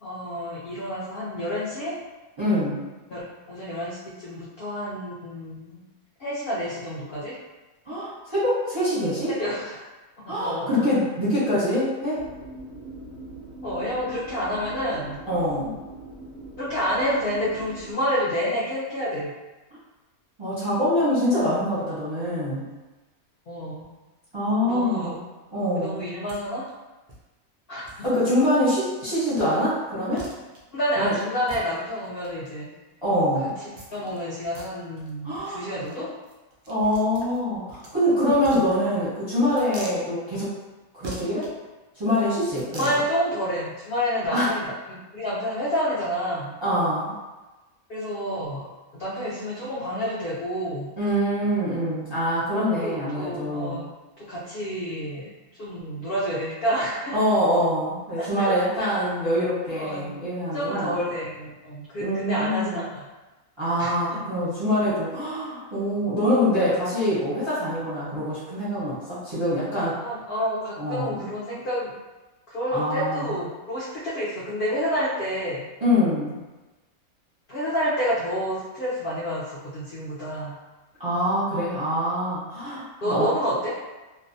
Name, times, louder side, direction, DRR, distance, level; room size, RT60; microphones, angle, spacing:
voice 1, 0.0-2.0 3.1-5.8 6.2-7.4 9.3-9.9 10.2-10.8 13.6-15.2 16.6-19.3 23.5-23.8 24.6-25.2 25.8-26.7 27.7-27.8 30.7-32.7 33.9-36.1 42.8-46.5 47.9-50.9 52.8-53.8 54.2-55.3 55.6-57.2 58.2-58.9 59.7-60.1 60.5-63.1 63.8-64.2 70.0-71.9 72.5-75.7 77.5-80.6 83.0-83.8, equal, 70° left, -8 dB, 0.5 m, -29 dB
voice 2, 2.4-2.8 7.9-9.3 10.3-12.2 15.3-15.8 20.4-22.7 24.3-25.2 25.5-26.0 28.0-30.3 31.0-31.1 33.0-33.5 35.2-35.7 36.7-40.5 40.9-41.5 42.0-43.0 44.3-44.5 46.6-47.1 51.0-53.8 57.1-61.0 62.0-62.9 63.6-70.0 70.8-71.2 72.7-73.3 75.8-76.4 81.0-83.3, equal, 25° right, -11 dB, 0.6 m, -24 dB
sound 1, 12.1-17.9, right 1 dB, 30° left, 0.8 m, -42 dB
sound 2, 26.3-26.4 26.7-26.8 27.1-27.2 27.8-28.1 28.6-28.8 29.0-29.5 29.8-29.9 30.2-30.6 31.2-32.5 33.8-34.2 34.4-34.7 35.0-35.1 35.4-35.6 35.8-35.9 36.2-37.9 38.3-39.1 39.5-40.0 41.0-41.5 42.4-43.0, right 1 dB, 85° right, 0.4 m, -41 dB
2.6 x 2.1 x 2.5 m, 1.1 s
omnidirectional pair, 1.6 m